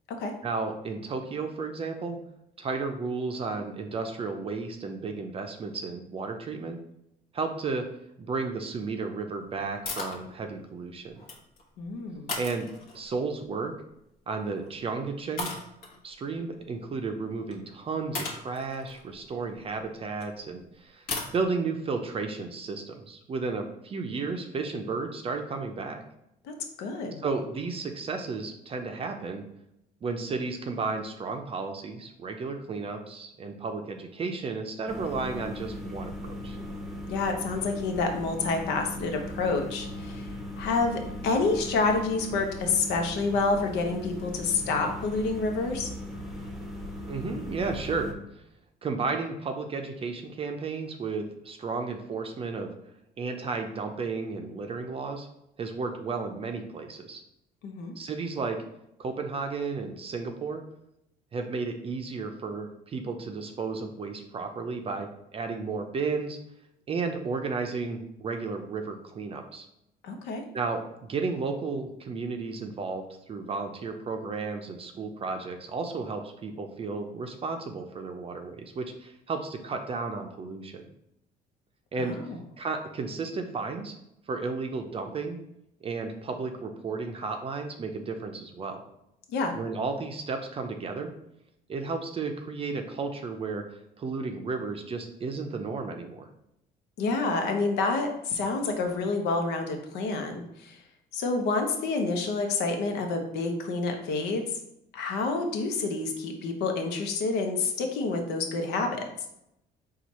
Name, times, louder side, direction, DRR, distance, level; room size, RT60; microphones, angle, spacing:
voice 1, 0.4-2.2 2.6-6.8 7.3-7.9 8.2-11.2 12.4-12.7 12.9-13.7 14.3-15.5 16.0-21.1 21.3-26.0 27.1-29.4 30.0-36.6 47.1-48.4 48.8-52.7 53.2-55.3 55.6-57.2 58.0-58.6 59.0-60.6 61.3-66.4 66.9-69.7 70.5-80.9 81.9-82.2 82.6-83.9 84.3-85.4 85.8-88.8 89.5-91.1 91.7-96.3, right 4 dB, 35° right, 5 dB, 0.5 m, -33 dB
sound 1, 9.9-10.2 11.1-11.6 12.3-13.2 14.4-14.7 15.4-16.0 17.5-17.6 18.1-20.3 21.1-21.3, left 3 dB, 60° left, 1.1 m, -36 dB
voice 2, 11.8-12.3 26.5-27.2 37.1-40.3 40.6-45.9 57.6-57.9 70.0-70.4 82.0-82.2 89.3-89.6 97.0-100.8 101.1-104.4 104.9-109.3, left 3 dB, 85° left, 4 dB, 0.8 m, -28 dB
sound 2, 34.9-48.1, left 1 dB, ahead, 0.8 m, -38 dB
4.5 x 2.4 x 4.1 m, 0.81 s
cardioid pair, 110°, 17 cm